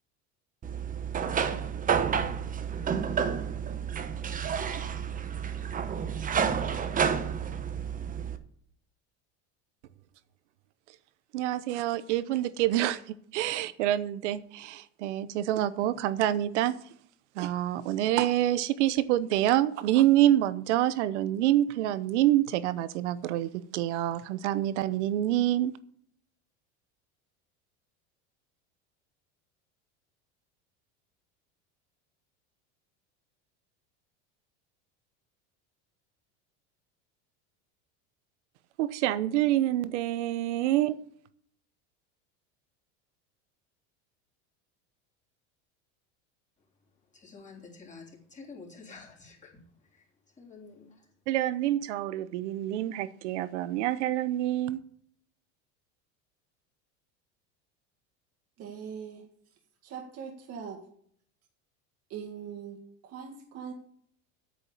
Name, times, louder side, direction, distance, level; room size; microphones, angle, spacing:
sound 1, 0.6-8.4, right 7 dB, 25° right, 0.9 m, -30 dB
voice 1, 11.3-16.7 17.4-25.7 38.8-40.9 51.3-54.8, right 13 dB, 85° right, 0.9 m, -27 dB
voice 2, 47.1-51.1, left 4 dB, 20° left, 3.4 m, -50 dB
voice 3, 58.6-59.3 59.8-60.8 62.1-63.7, right 7 dB, 45° right, 1.9 m, -41 dB
9.0 x 7.1 x 8.4 m
supercardioid pair, 125°, 34 cm